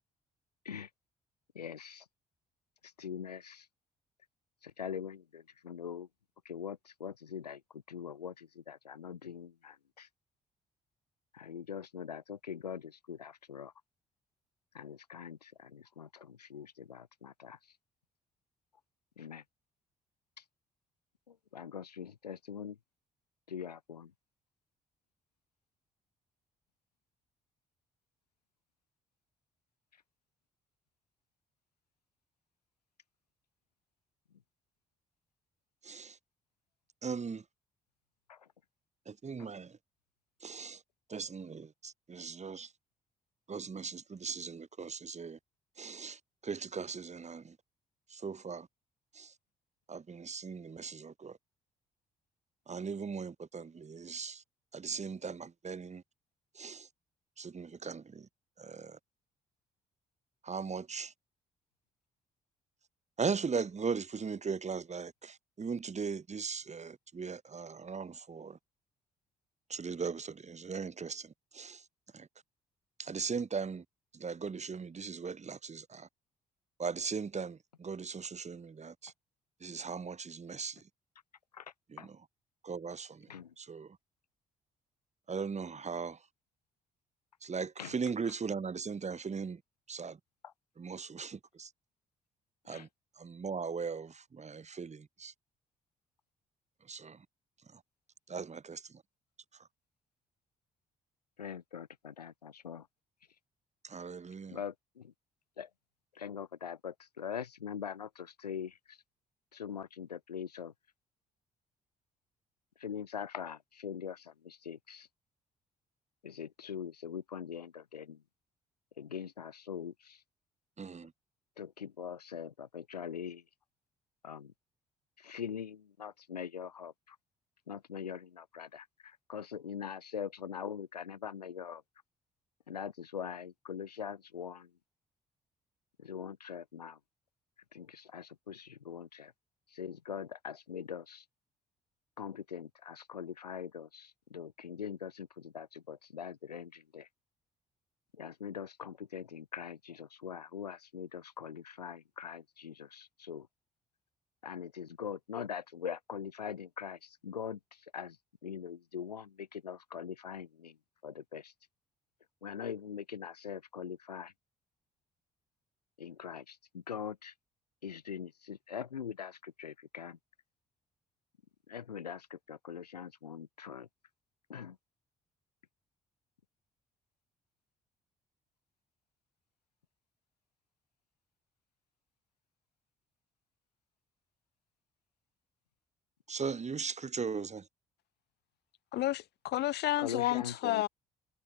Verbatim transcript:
Yes, stillness, especially when you don't even know, okay, what what is it that you could do or what is it that you are not doing, and and you just know that okay, God is good after all, and is kind and is not confused about matters. Amen. By God's recent testimony, do you have one? Um, I think my testimony is, is just God's message through the season because it's a critical season, and so far I've been seeing the message of God. And even more importantly is at the same time I'm learning significantly uh, how much I just feel like God is putting me through a class. Like even today, this uh, to be uh, around for today's Bible study is very interesting. Like at the same time, it's like God is showing me this is where the lapses are, but at the same time, God is also showing me that this is how much His mercy, you know, covers for me. So I don't know how. It's like feeling grateful and at the same time feeling sad, remorseful because I'm I'm more aware of my feelings. So yeah, that's my testimony so far. Praise God for that as well. Hallelujah. But thank God for that. But let's remember not to stay too much in the place of feeling sad for our failures and mistakes. It's a tool, it's a weapon at the end of the enemy against our souls mm. to keep us uh, perpetually um, feeling not measure up, not measuring up rather. Because in ourselves, on our own, we can never measure up. And that is why Colossians one is one twelve now. I think it's, I suppose it should be one twelve. Says God has made us competent, has qualified us. Though King James doesn't put it that way, but that's the rendering there. He has made us competent in Christ Jesus. Who, are, who has made us qualified in Christ Jesus? So, and it is God, not that we are qualified in Christ. God, as you know, is the one making us qualify in Him for the best. We are not even making ourselves qualify in Christ. God is doing it. Help me with that scripture if you can. Help me with that scripture, Colossians one twelve. So, which scripture was that? Colossians one twelve.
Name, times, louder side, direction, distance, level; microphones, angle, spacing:
voice 1, 1.5-2.0 3.0-3.6 4.8-6.1 6.4-7.6 7.9-10.1 11.3-13.7 14.7-17.6 19.2-19.4 21.5-22.7 23.5-24.1 38.3-38.4 81.6-81.7 82.0-82.1 83.3-83.5 87.8-87.9 92.7-92.9 101.4-102.8 104.5-105.0 105.6-105.7 106.2-108.7 109.5-110.7 112.8-115.1 116.2-118.2 119.0-119.9 121.6-123.4 124.2-124.5 125.2-126.9 127.7-128.8 129.3-131.8 132.7-134.7 136.0-137.0 137.7-139.3 139.7-141.2 142.2-147.1 148.2-153.5 154.4-157.0 157.2-157.6 157.9-158.1 158.4-160.7 161.0-161.5 162.4-164.3 166.0-167.3 167.8-170.2 171.7-173.9 174.5-174.7 190.0-190.8, left 8 dB, 85° left, 1.4 m, -42 dB
voice 2, 35.8-36.2 37.0-37.4 39.1-39.8 40.4-40.8 41.1-42.7 43.5-45.4 45.8-47.6 48.1-48.7 49.1-49.3 49.9-51.4 52.7-54.4 54.7-56.0 56.6-56.9 57.4-58.3 58.6-59.0 60.4-61.1 63.2-68.6 69.7-71.8 72.1-72.3 73.0-73.8 74.1-76.1 76.8-79.1 79.6-80.8 81.9-82.2 82.6-83.3 83.6-84.0 85.3-86.2 87.4-89.6 89.9-90.2 90.8-91.7 92.7-92.9 93.2-95.3 96.9-97.2 98.3-98.8 103.8-104.6 120.8-121.1 186.3-187.7, right 5 dB, 35° right, 5.9 m, -39 dB
voice 3, 188.9-190.9, left 15 dB, 60° left, 1.4 m, -31 dB
figure-of-eight pair, 45°, 20 cm